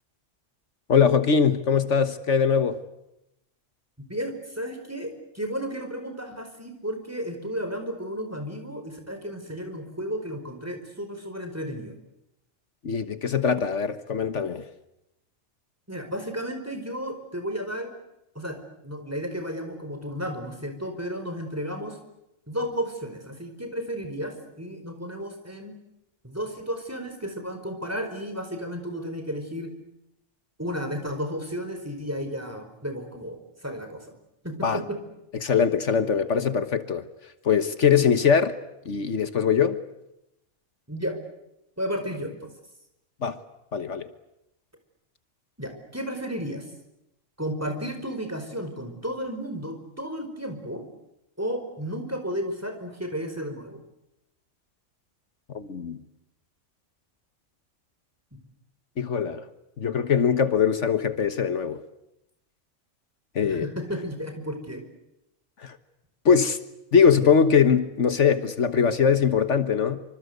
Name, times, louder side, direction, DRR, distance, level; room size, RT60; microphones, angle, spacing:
voice 1, 0.9-2.8 12.8-14.7 34.6-34.8 35.4-37.0 37.4-38.5 38.8-39.8 43.2-43.4 43.7-44.1 55.5-56.0 59.0-59.4 59.8-61.8 63.3-63.7 65.6-65.8 66.2-66.6 66.9-70.0, left 6 dB, 70° left, 11 dB, 1.6 m, -22 dB
voice 2, 4.1-12.0 15.9-17.9 18.3-18.6 18.8-22.0 22.5-25.8 26.2-29.7 30.6-34.1 34.4-35.0 40.9-41.2 41.8-42.4 45.6-46.7 47.4-50.8 51.4-53.8 58.3-58.4 63.4-64.9, equal, 10° right, 6 dB, 4.9 m, -33 dB
26.0 x 26.0 x 8.1 m, 0.87 s
omnidirectional pair, 1.3 m